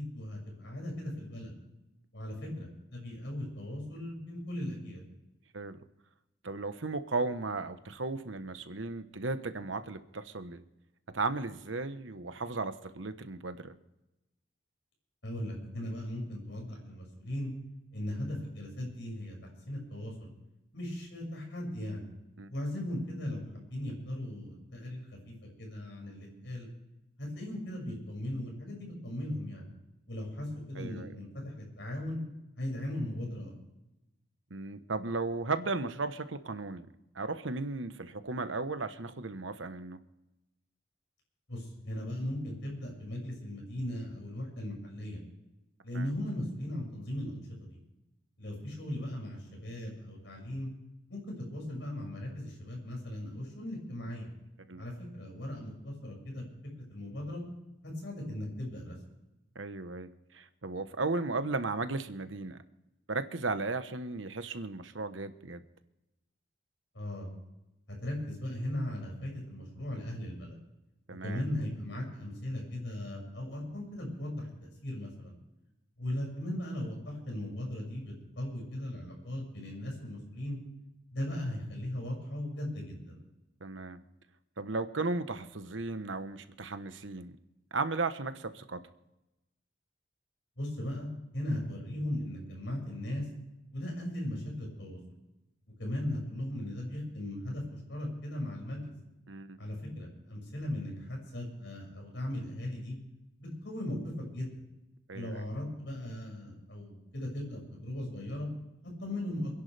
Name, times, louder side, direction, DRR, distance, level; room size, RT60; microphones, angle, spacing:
voice 1, 0.0-1.5 2.1-5.0 15.2-17.5 17.9-19.4 19.7-20.3 20.7-22.1 22.5-26.7 27.2-29.7 30.1-32.2 32.6-33.5 41.5-45.2 45.8-47.8 48.4-50.7 51.1-54.3 54.8-56.5 56.7-57.4 57.8-59.0 66.9-67.3 68.0-70.6 71.2-75.3 76.0-80.6 81.1-83.2 90.6-93.3 93.7-95.0 95.8-98.9 99.6-103.0 103.4-104.5 105.1-108.5 109.0-109.5, left 1 dB, 65° left, 0 dB, 6.5 m, -38 dB
voice 2, 6.4-10.6 11.1-13.8 22.4-22.5 30.8-31.1 34.5-36.9 37.1-40.0 45.9-46.1 54.7-54.8 59.5-62.6 63.1-65.6 71.1-71.4 83.6-84.0 84.6-87.4 87.7-88.8 99.3-99.6 105.1-105.4, right 3 dB, 85° right, 10 dB, 1.2 m, -35 dB
28.0 x 10.5 x 3.4 m, 0.95 s
head